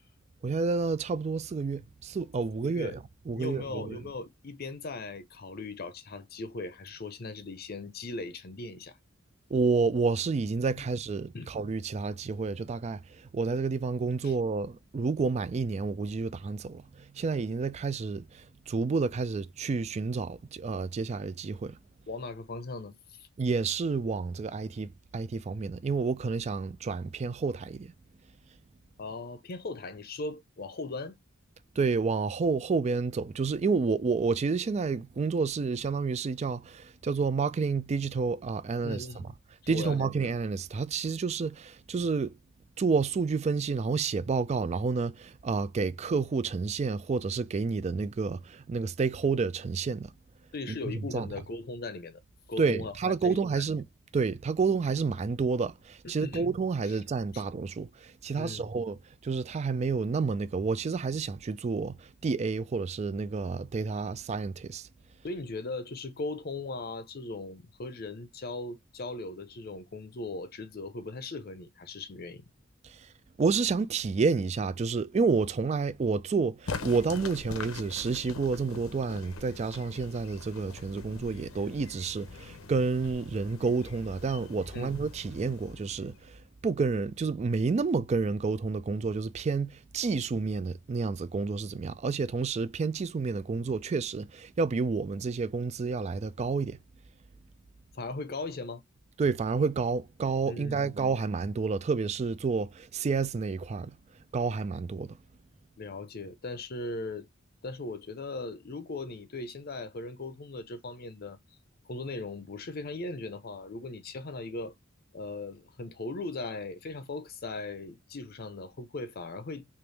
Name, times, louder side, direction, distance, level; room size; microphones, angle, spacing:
voice 1, 0.4-3.0 3.3-4.0 9.5-21.8 23.4-27.9 31.8-39.3 39.7-42.4 42.8-50.1 51.1-51.3 52.6-53.8 54.1-64.9 72.8-73.1 73.4-96.8 99.2-103.9 104.3-105.2, right 4 dB, 30° right, 0.3 m, -30 dB
voice 2, 2.6-3.0 3.3-9.0 10.8-10.9 11.3-11.5 14.2-14.3 22.1-23.3 29.0-31.2 38.8-39.3 39.6-40.1 50.5-52.2 52.5-53.6 56.0-56.4 56.8-57.0 57.3-57.4 58.4-58.7 65.2-72.5 84.7-84.9 97.9-98.8 100.5-100.9 105.8-107.3 107.6-111.4 111.8-114.7 115.1-119.7, left 3 dB, 50° left, 0.6 m, -38 dB
sound 1, 76.6-86.5, left 4 dB, 90° left, 0.7 m, -43 dB
3.3 x 3.0 x 3.2 m
head